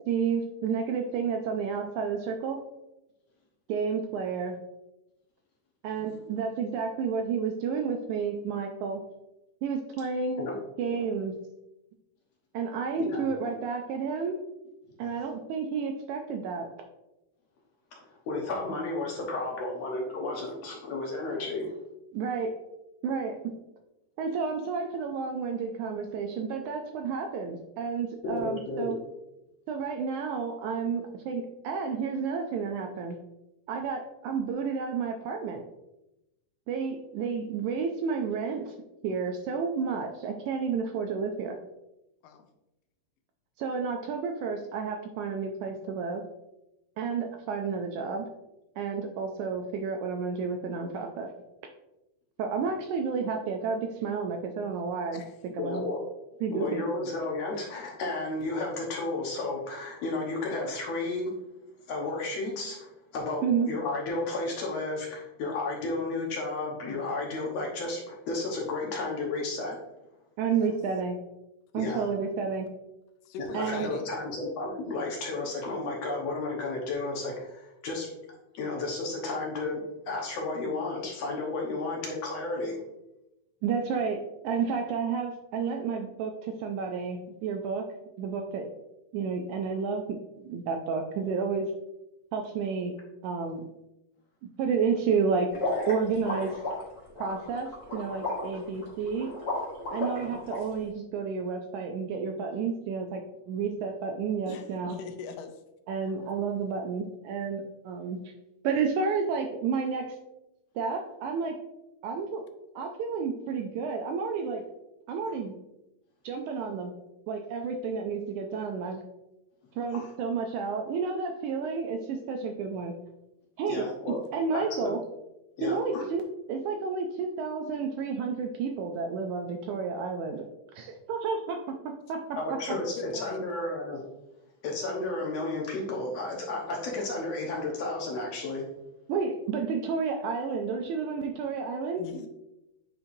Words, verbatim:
Steve, the negative thing that's on the outside of the circle, game player. And that's exactly what he was doing with me, Michael. He was playing games. And I yeah. threw it right back at him, and I don't think he expected that. Well, he thought money was the problem when it wasn't. It was energy. Right, right. And so I'm sorry for the long-winded conversation, but that's what happened. And um, so so right now I'm think, and here's another thing that happened. I got, I'm booted out of my apartment. They they raised my rent here so much, I can't even afford to live here. Wow. So on October first, I have to find a new place to live and find another job and also figure out what I'm going to do with the nonprofit. So I'm actually really happy. I got a big smile on my face. I don't know why. I think I'm well, well, you're resilient and you have the tools. So, you know, you could have three uh, worksheets about mm-hmm. your ideal place to live, your ideal new job, your ideal, like just, this is a great time to reset. I'm resetting. I'm yeah. totally resetting. Super I've had those times in my life too. I was like, oh my God, what am I going to do? And it's like, just, you know, this is the time to ask for what you want, find out what you want, get clarity. That's right. In fact, I have, I lent my book to somebody, your book, the book that, you know, and I love that book because it always helps me um, put it into like organized process, you know, like A, B, C. I know you have to only just go to your website and get your buttons, you know, it's like reset button, yes, now. Yes. And I love the buttons. And, um, but as far as like my next step, I'm like, I'm, I'm feeling pretty good. I'm already like, I'm already jumping on the, like everything that needs to get done. I've thrown so much out. You know that feeling? It's just such a good one. Hey, yeah, well, and Michael, yeah. it's, only two, it's like only two thousand three hundred people that live on Victoria Island. I'm sure it's, it's under, uh, it's under a million people. I, I think it's under eight hundred thousand actually. Wait, but Victoria Island, don't you live on Victoria Island?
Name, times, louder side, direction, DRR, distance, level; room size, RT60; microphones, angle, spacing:
voice 1, 0.1-2.6 3.7-4.6 5.8-9.0 9.6-10.4 10.8-11.3 12.5-14.4 15.0-16.7 22.1-22.6 23.0-23.5 24.2-29.0 29.7-33.2 33.7-35.6 36.7-38.7 39.0-41.6 43.6-46.2 47.0-48.3 48.8-51.3 52.4-55.8 56.4-56.8 63.4-63.7 70.4-71.2 71.7-72.7 73.5-73.9 83.6-87.8 88.2-88.7 89.1-90.2 90.4-91.7 92.3-92.9 93.2-93.6 94.6-95.5 95.9-96.6 97.2-99.3 99.9-105.0 105.9-108.2 108.6-110.1 110.7-111.6 112.0-112.4 112.7-114.6 115.1-115.5 116.2-116.9 117.3-119.0 119.8-122.9 123.6-125.0 125.6-130.5 130.7-132.2 139.1-142.0, right 5 dB, 80° right, 3 dB, 1.8 m, -31 dB
voice 2, 5.9-6.4 12.9-13.2 20.5-20.6 21.3-21.6 42.2-42.5 55.1-55.3 66.2-66.3 70.5-70.8 73.3-74.1 100.2-100.5 104.5-105.6 132.7-133.4 142.0-142.3, left 5 dB, 85° left, 7 dB, 2.2 m, -43 dB
voice 3, 18.3-21.7 28.2-28.9 55.6-56.0 56.5-61.4 61.9-69.8 71.7-72.1 73.4-78.1 78.5-82.8 119.9-120.1 123.7-124.2 124.5-124.9 125.6-126.0 132.4-134.0 134.6-138.7, left 2 dB, 60° left, -2 dB, 1.9 m, -32 dB
sound 1, 95.5-100.6, left 2 dB, 40° left, 1.7 m, -33 dB
8.7 x 4.4 x 2.6 m, 0.93 s
omnidirectional pair, 3.8 m